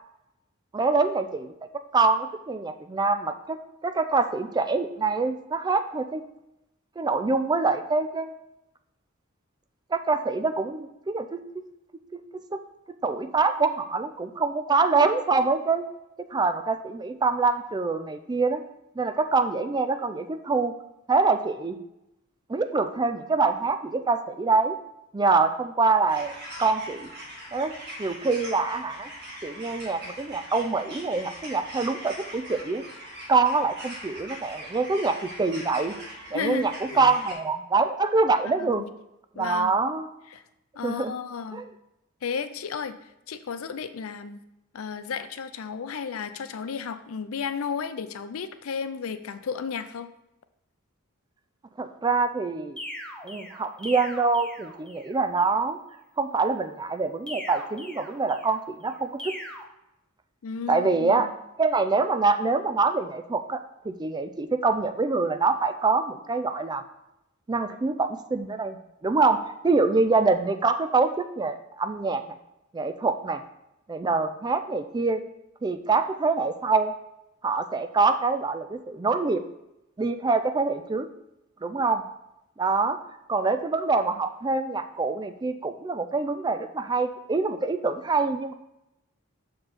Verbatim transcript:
bé lấy nhà chị tại các con nó thích nghe nhạc Việt Nam, mà các các cái ca sĩ trẻ hiện nay nó hát theo cái cái nội dung với lại cái cái các ca sĩ nó cũng cái là cái cái cái cái, cái, cái, cái tuổi tác của họ nó cũng không có quá lớn so với cái cái thời mà ca sĩ Mỹ Tâm, Lam Trường này kia đó, nên là các con dễ nghe, các con dễ tiếp thu. Thế là chị biết được thêm những cái bài hát, những cái ca sĩ đấy nhờ thông qua là con chị. Đấy, nhiều khi là hả chị nghe nhạc một cái nhạc Âu Mỹ này hoặc cái nhạc theo đúng sở thích của chị, con nó lại không chịu, nó mẹ nghe cái nhạc gì kỳ vậy, mẹ nghe nhạc của con nè, đấy nó như vậy đó thường đó. Ờ, thế chị ơi, chị có dự định là uh, dạy cho cháu hay là cho cháu đi học piano ấy để cháu biết thêm về cảm thụ âm nhạc không? Thật ra thì học piano thì chị nghĩ là nó không phải là mình ngại về vấn đề tài chính, mà vấn đề là con chị nó không có thích. Ừ. Tại vì á cái này nếu mà nếu mà nói về nghệ thuật á, thì chị nghĩ chị phải công nhận với Hường là nó phải có một cái gọi là năng khiếu bẩm sinh ở đây, đúng không? Ví dụ như gia đình đi có cái tố chất về âm nhạc này, nghệ thuật này, này đờn hát này kia, thì các cái thế hệ sau họ sẽ có cái gọi là cái sự nối nghiệp đi theo cái thế hệ trước, đúng không? Đó. Còn đến cái vấn đề mà học thêm nhạc cụ này kia cũng là một cái vấn đề rất là hay, ý là một cái ý tưởng hay, nhưng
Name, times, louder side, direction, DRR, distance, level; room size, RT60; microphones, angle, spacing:
voice 1, 0.7-1.5 1.9-6.2 7.0-8.3 9.9-11.4 12.1-12.2 12.5-12.6 13.0-15.9 16.3-18.6 19.0-20.7 21.1-21.8 22.5-24.8 25.1-27.1 27.5-29.1 29.4-32.8 33.3-35.9 36.3-38.9 39.4-40.1 40.8-41.1 41.5-41.7 51.8-52.8 53.2-55.8 56.2-59.3 60.7-61.3 61.6-66.8 67.5-68.8 69.0-72.2 72.7-73.4 73.9-75.2 75.6-76.9 77.4-79.4 80.0-81.1 81.6-82.0 82.6-83.0 83.3-88.5, right 4 dB, 20° right, 9 dB, 0.4 m, -25 dB
sound 1, 26.1-37.3, equal, 55° right, 1.6 m, -41 dB
voice 2, 36.3-37.1 38.4-38.9 39.3-39.9 40.3-40.4 40.7-41.6 42.2-42.9 43.3-44.4 44.7-50.1 60.4-61.3, left 6 dB, 85° left, 11 dB, 0.5 m, -33 dB
sound 2, 52.8-55.2 57.3-58.6 59.2-59.6, left 1 dB, 5° left, 0.7 m, -40 dB
6.4 x 4.4 x 4.1 m, 0.88 s
head